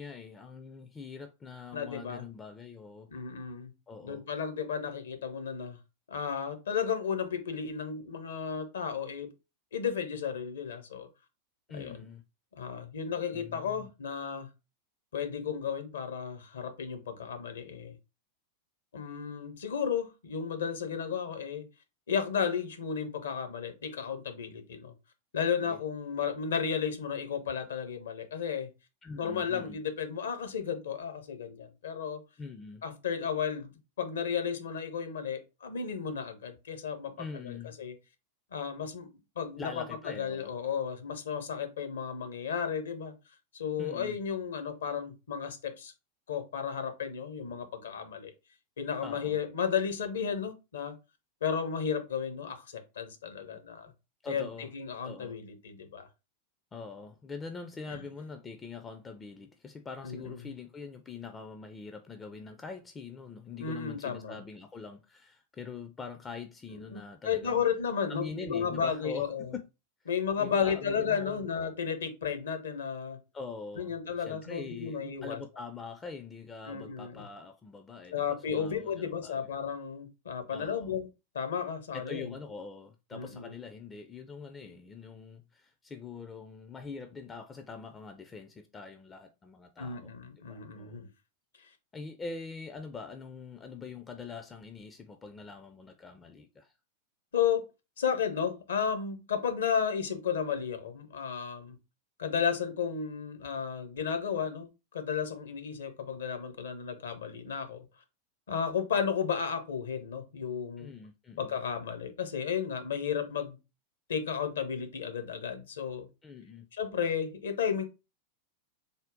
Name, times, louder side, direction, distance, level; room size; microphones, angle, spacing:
voice 1, 0.0-3.1 3.9-4.2 11.7-12.2 13.3-13.9 25.6-25.8 29.0-29.8 32.4-32.8 37.2-37.8 39.6-40.5 43.8-44.2 49.0-49.4 54.2-54.7 55.0-55.4 56.7-67.6 68.1-69.7 70.4-71.5 73.3-79.5 80.5-80.9 81.9-90.1 90.5-91.1 91.9-96.7 110.8-111.5 116.2-116.7, left 4 dB, 20° left, 0.4 m, -44 dB
voice 2, 1.7-2.2 3.1-3.7 4.0-5.8 6.1-9.3 9.7-11.1 11.7-12.0 12.5-14.5 15.1-18.0 18.9-21.7 22.1-24.9 25.3-28.7 29.2-32.2 32.8-33.7 34.0-37.1 37.4-37.9 38.5-39.1 39.4-43.1 43.5-45.9 46.3-48.3 48.8-51.0 51.4-53.9 54.3-56.1 57.9-58.0 60.0-60.5 63.6-64.3 66.9-69.5 70.1-73.2 73.8-75.4 76.6-77.2 78.1-81.1 81.3-82.3 83.1-83.5 89.8-91.1 91.6-91.7 97.3-97.7 98.0-101.8 102.2-107.9 108.5-110.9 111.4-113.6 114.1-116.1 116.7-117.8, left 7 dB, 65° left, 0.7 m, -33 dB
3.6 x 2.1 x 3.7 m
figure-of-eight pair, 90°, 0 cm